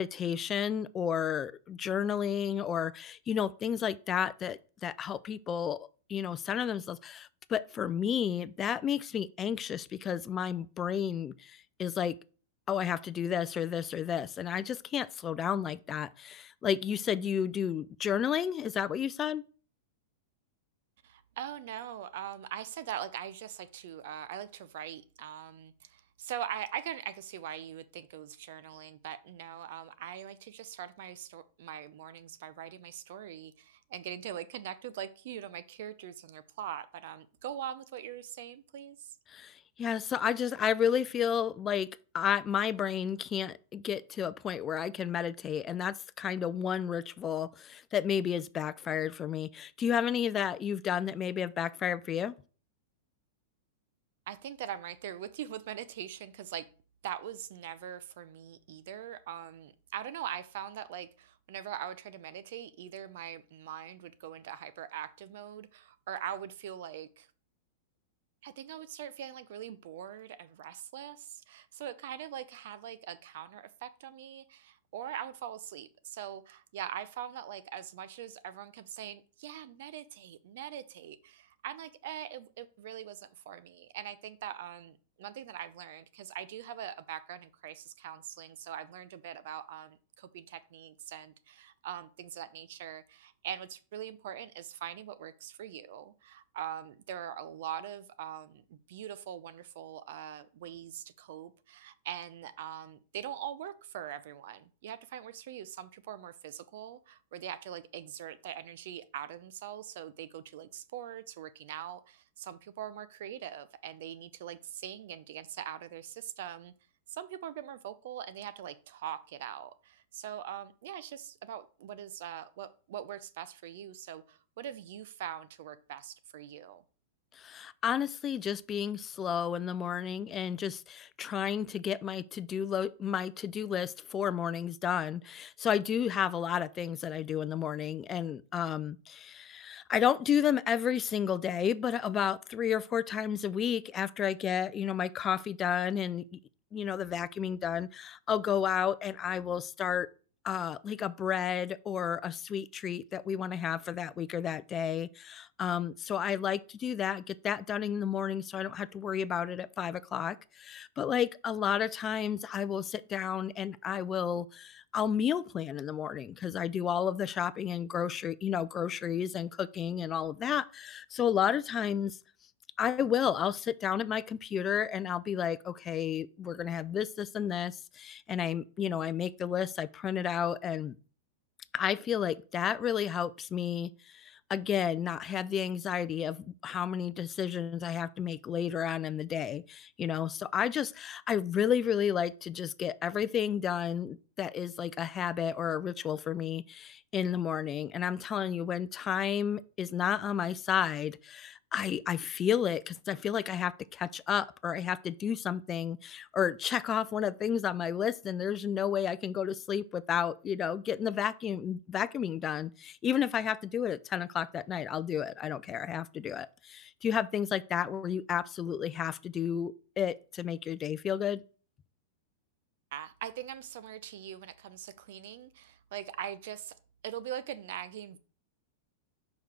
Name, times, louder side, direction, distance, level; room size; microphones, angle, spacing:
voice 1, 0.0-5.8 6.1-12.2 12.7-19.5 39.3-41.9 42.1-52.3 127.3-146.4 146.7-150.1 150.4-172.2 172.8-181.0 181.7-221.4, left 9 dB, 25° left, 0.4 m, -32 dB
voice 2, 21.0-39.1 54.3-56.7 57.0-67.3 68.4-116.7 117.1-126.8 222.9-226.7 227.0-228.2, right 10 dB, 70° right, 0.7 m, -42 dB
5.3 x 4.7 x 6.1 m
hypercardioid pair, 125°, 0 cm